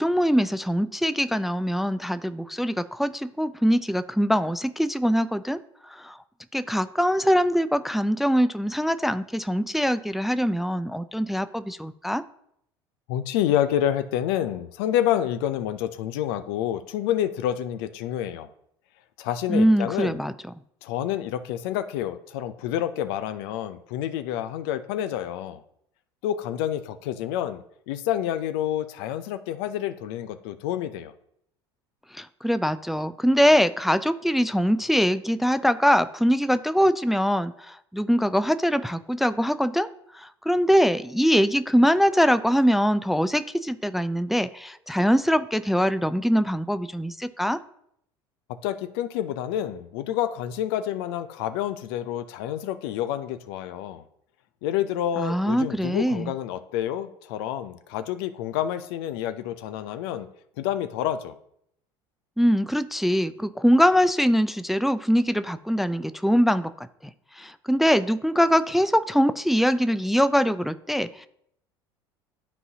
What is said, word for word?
모임에서 정치 얘기가 나오면 다들 목소리가 커지고 분위기가 금방 어색해지곤 하거든. 특히 가까운 사람들과 감정을 좀 상하지 않게 정치 이야기를 하려면 어떤 대화법이 좋을까? 정치 이야기를 할 때는 상대방 의견을 먼저 존중하고 충분히 들어주는 게 중요해요. 자신의 음, 그래, 입장을 맞아. 저는 이렇게 생각해요처럼 부드럽게 말하면 분위기가 한결 편해져요. 또 감정이 격해지면 일상 이야기로 자연스럽게 화제를 돌리는 것도 도움이 돼요. 그래, 맞아. 근데 가족끼리 정치 얘기도 하다가 분위기가 뜨거워지면 누군가가 화제를 바꾸자고 하거든? 그런데 이 얘기 그만하자라고 하면 더 어색해질 때가 있는데 자연스럽게 대화를 넘기는 방법이 좀 있을까? 갑자기 끊기보다는 모두가 관심 가질 만한 가벼운 주제로 자연스럽게 이어가는 게 좋아요. 예를 들어, 아, 요즘 누구 그래. 건강은 어때요? 처럼 가족이 공감할 수 있는 이야기로 전환하면 부담이 덜하죠. 음, 그렇지. 그 공감할 수 있는 주제로 분위기를 바꾼다는 게 좋은 방법 같아. 근데 누군가가 계속 정치 이야기를 이어가려 그럴 때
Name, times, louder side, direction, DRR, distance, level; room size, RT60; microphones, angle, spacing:
voice 1, 0.0-5.6 5.9-6.2 6.5-12.2 19.5-20.3 32.1-39.9 40.1-47.6 55.2-56.3 62.4-66.9 67.4-71.3, equal, ahead, 12 dB, 0.3 m, -23 dB
voice 2, 13.1-18.5 19.2-20.2 20.8-25.6 26.2-31.1 48.6-54.0 54.6-60.3 60.6-61.4, left 11 dB, 70° left, 11 dB, 0.6 m, -28 dB
12.0 x 4.0 x 2.8 m, 0.72 s
hypercardioid pair, 80°, 13 cm